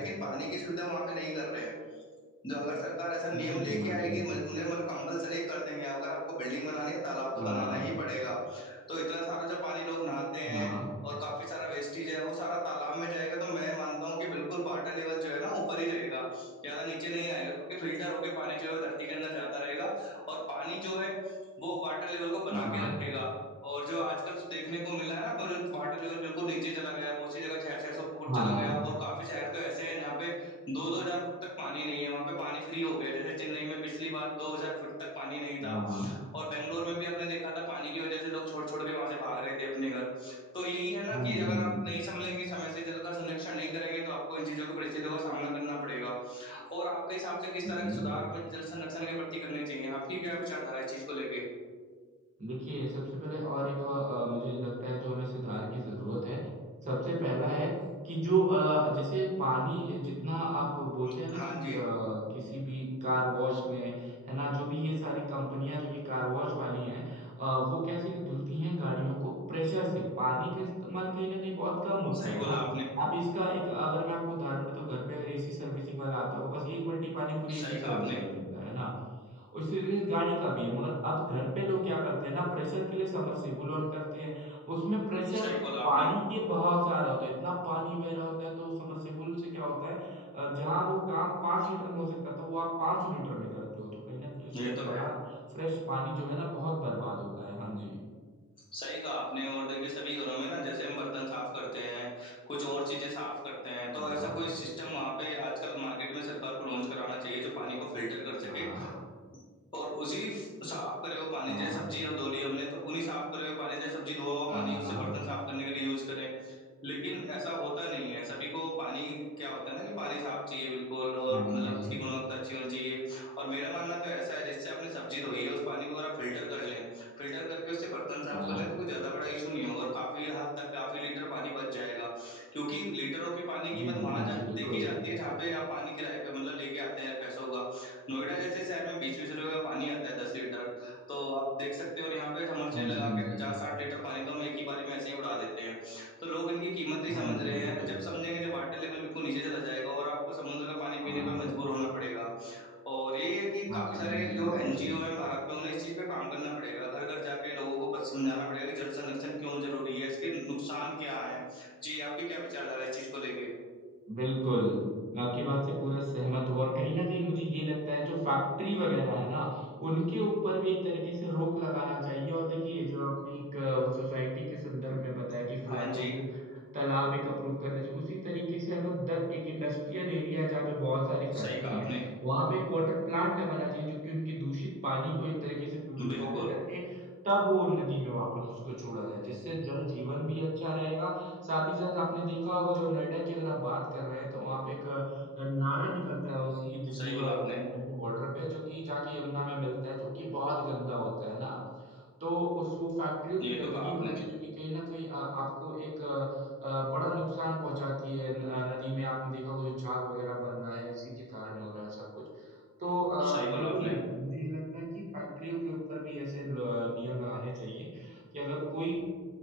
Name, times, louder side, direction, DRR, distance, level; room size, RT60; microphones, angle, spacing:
voice 1, 0.0-1.7 2.4-10.7 11.0-23.3 23.6-31.2 31.6-51.4 61.3-61.8 72.2-72.8 77.5-78.2 85.3-86.1 94.5-95.0 98.7-109.0 109.7-163.5 175.7-176.1 181.3-182.0 186.0-186.5 196.9-197.6 203.4-204.2 213.2-214.0, equal, 25° left, -5 dB, 0.6 m, -36 dB
voice 2, 3.3-4.2 7.3-7.8 10.5-10.9 22.5-23.0 28.3-28.8 35.6-36.1 41.1-41.8 47.6-48.0 52.4-56.4 56.8-57.7 58.0-72.6 73.0-78.9 79.3-85.6 85.8-98.0 104.0-104.3 108.4-108.8 111.5-111.8 114.5-115.1 121.3-122.0 128.3-128.6 133.7-134.9 142.7-143.4 147.1-148.0 151.0-151.3 153.7-154.8 164.1-164.8 165.1-176.2 176.7-181.8 182.2-201.6 201.9-212.0 212.8-219.0, equal, 35° right, -4 dB, 0.7 m, -33 dB
3.2 x 2.2 x 2.7 m, 1.5 s
head